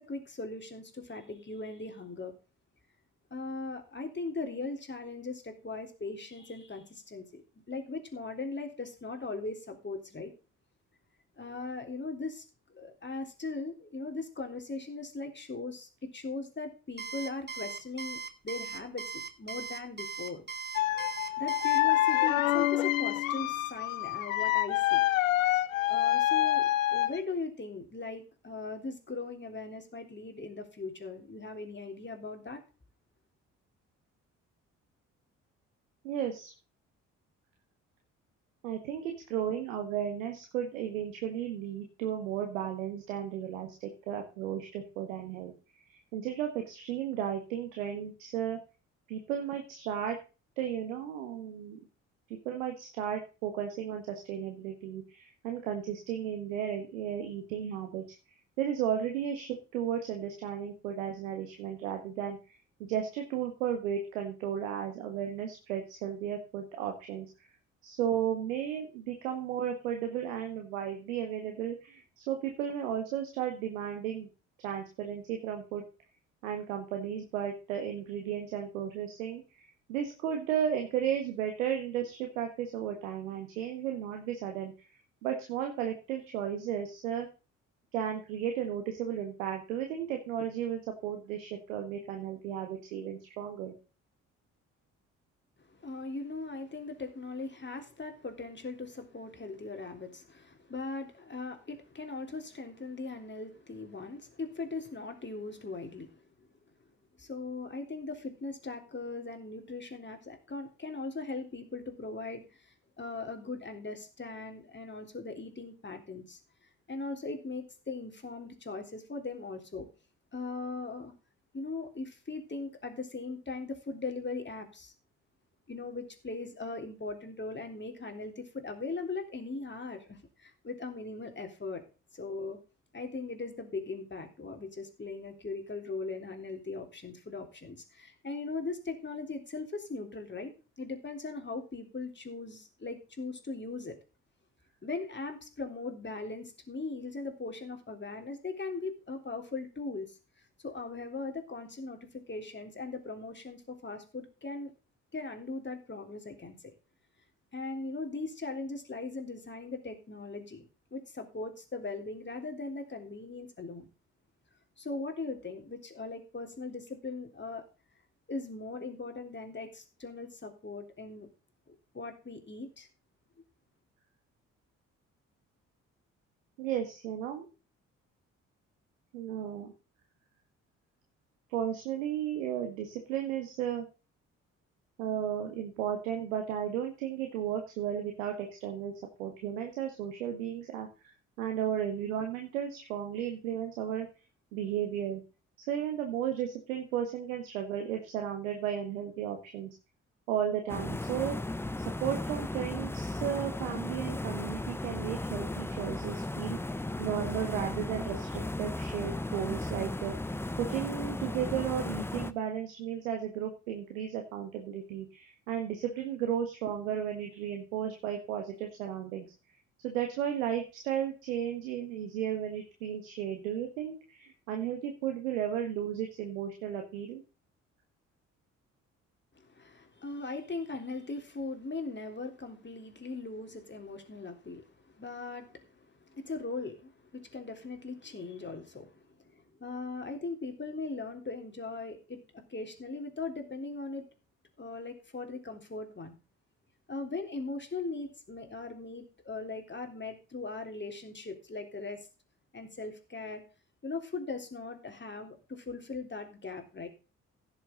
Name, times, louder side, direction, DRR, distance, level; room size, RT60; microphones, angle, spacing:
voice 1, 0.0-2.4 3.3-7.4 7.7-10.3 11.4-18.2 18.4-20.4 21.4-25.0 25.9-32.6 95.7-106.5 107.2-116.4 116.9-119.9 120.3-121.1 121.5-124.9 125.7-131.9 132.1-132.6 132.9-144.0 144.8-150.2 150.6-154.7 155.1-156.6 157.5-163.9 164.8-167.6 168.3-171.3 171.7-172.9 229.3-244.1 244.6-246.2 246.9-252.1 252.5-253.4 253.8-256.9, left 3 dB, 30° left, 5 dB, 3.6 m, -39 dB
Alarm, 17.0-21.8, right 5 dB, 25° right, 1.9 m, -39 dB
sound 1, 20.7-27.2, left 15 dB, 80° left, 0.6 m, -27 dB
voice 2, 36.0-36.5 38.6-45.5 45.9-48.6 49.1-50.2 50.6-51.8 52.3-58.2 58.6-67.5 67.8-74.3 74.6-75.8 76.4-84.7 85.2-87.3 87.9-93.7 176.6-177.5 179.1-179.7 181.5-183.9 185.0-188.9 189.2-194.1 194.5-195.2 195.6-199.7 200.3-201.4 202.0-219.2 219.8-227.2, right 9 dB, 75° right, 4 dB, 1.6 m, -34 dB
sound 2, 200.7-212.3, left 2 dB, 5° left, 0.8 m, -36 dB
16.0 x 7.3 x 3.8 m, 0.33 s
figure-of-eight pair, 40°, 39 cm